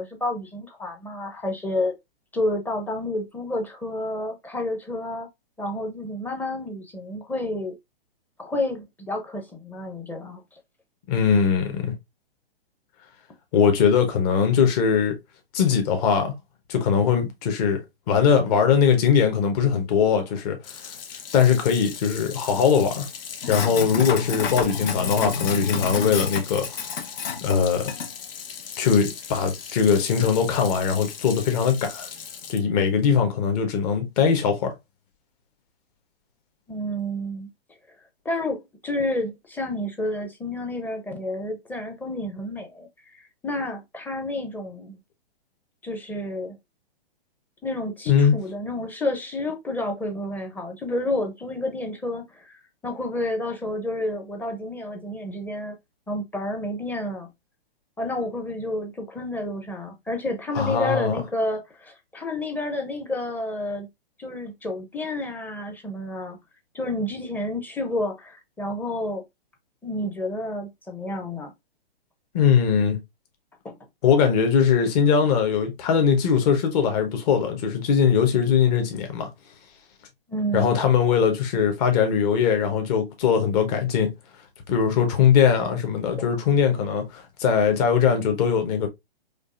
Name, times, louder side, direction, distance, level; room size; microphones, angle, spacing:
voice 1, 0.0-1.9 2.3-5.3 5.6-7.8 8.4-10.6 36.7-37.5 38.2-45.0 45.8-46.6 47.6-55.8 56.1-57.3 58.0-63.9 64.2-66.4 66.7-69.2 69.8-71.5 73.6-73.8 80.3-80.7 86.2-86.3, left 1 dB, 5° left, 0.6 m, -30 dB
voice 2, 11.1-11.9 13.5-15.2 15.5-16.3 16.7-17.8 18.1-20.6 21.3-23.1 23.5-26.7 27.4-27.9 28.8-32.1 32.5-34.7 48.1-48.3 60.5-61.2 72.3-73.0 74.0-79.3 80.5-84.1 84.7-88.9, left 7 dB, 40° left, 1.2 m, -21 dB
Sink (filling or washing), 20.6-32.6, left 6 dB, 65° left, 1.0 m, -32 dB
5.1 x 2.5 x 2.5 m
hypercardioid pair, 130°, 30 cm